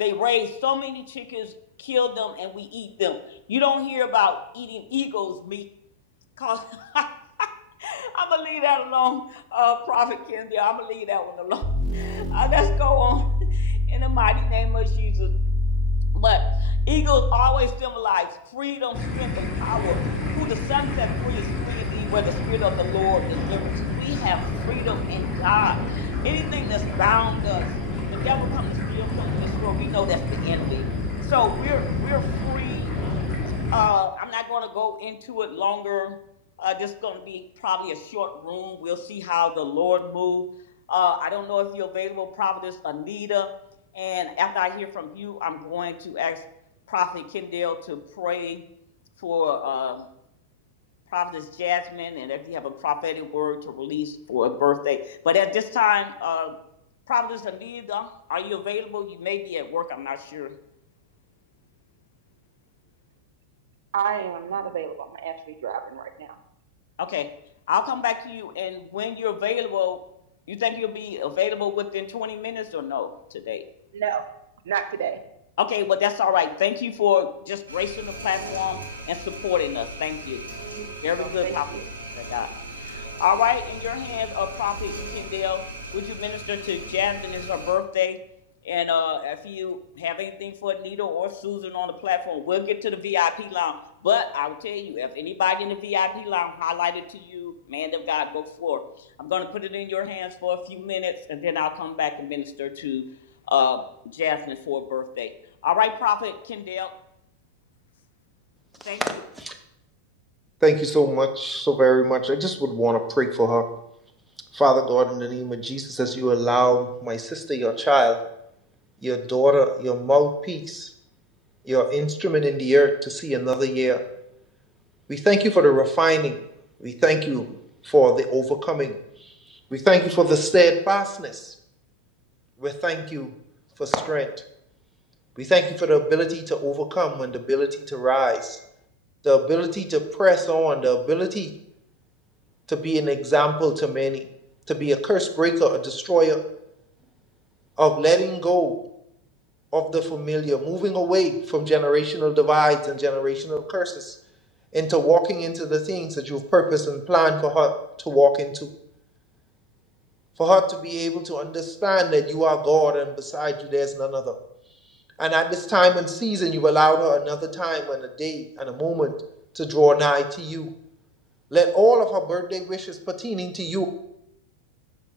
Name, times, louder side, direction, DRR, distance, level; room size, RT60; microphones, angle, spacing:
voice 1, 0.0-1.5 1.8-5.7 6.4-7.1 7.4-7.5 7.8-11.6 11.9-13.3 13.5-15.3 16.1-20.0 20.4-27.7 28.1-30.8 31.2-32.9 33.7-36.2 36.6-40.4 40.9-43.5 43.9-46.4 46.9-48.6 49.2-50.1 51.1-56.6 57.1-60.5 67.0-67.3 67.7-70.0 70.5-73.6 75.6-78.8 79.1-80.4 81.0-81.7 82.1-82.5 82.8-85.6 85.9-88.2 88.6-93.8 94.0-98.8 99.2-103.1 103.5-103.8 104.1-105.3 105.6-106.9 108.9-109.0, left 9 dB, 60° left, 12 dB, 0.4 m, -25 dB
sound 1, 11.6-17.8, left 1 dB, 30° right, 0.9 m, -23 dB
sound 2, 18.9-33.9, left 3 dB, 30° left, 2.0 m, -27 dB
voice 2, 63.9-66.4 73.9-74.3 74.6-75.2 80.8-80.9 81.2-81.9, right 8 dB, 60° right, 12 dB, 0.4 m, -29 dB
sound 3, 77.7-87.7, right 2 dB, 75° right, 1.0 m, -37 dB
voice 3, 110.6-113.6 114.5-118.2 119.0-120.9 121.7-124.0 125.1-126.4 126.8-127.5 127.8-129.0 129.7-131.5 132.6-133.3 133.8-134.3 135.4-138.6 139.2-141.5 142.7-144.2 144.7-146.4 147.8-148.7 149.7-154.2 154.7-157.7 158.1-158.7 160.4-164.3 165.2-169.1 169.5-170.7 171.5-173.9, right 1 dB, 5° right, 7 dB, 0.7 m, -21 dB
5.8 x 5.2 x 3.5 m, 0.77 s
figure-of-eight pair, 90°, 0 cm